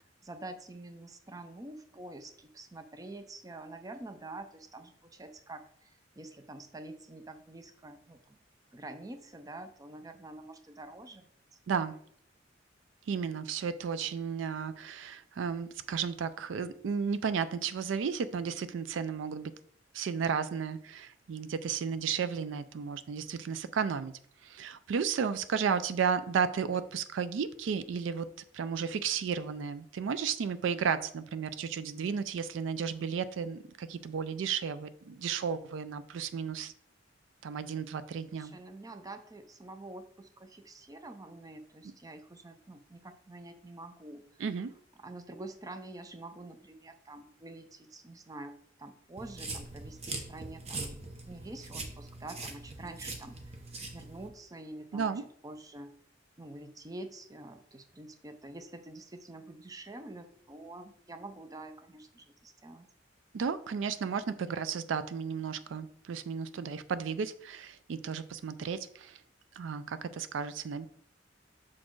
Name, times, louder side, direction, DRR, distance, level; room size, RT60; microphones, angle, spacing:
voice 1, 0.2-8.4 8.7-11.3 38.3-44.2 45.0-53.6 53.9-55.1 55.4-55.9 56.4-62.9, right 2 dB, 20° right, 8 dB, 0.5 m, -47 dB
voice 2, 13.1-19.5 19.9-24.1 24.4-28.3 28.5-36.7 37.4-38.5 44.4-44.7 54.9-55.2 63.3-69.2 69.6-70.9, right 6 dB, 70° right, 14 dB, 0.4 m, -33 dB
sound 1, 49.2-54.3, right 3 dB, 35° right, 0.9 m, -42 dB
6.0 x 4.3 x 4.5 m, 0.63 s
head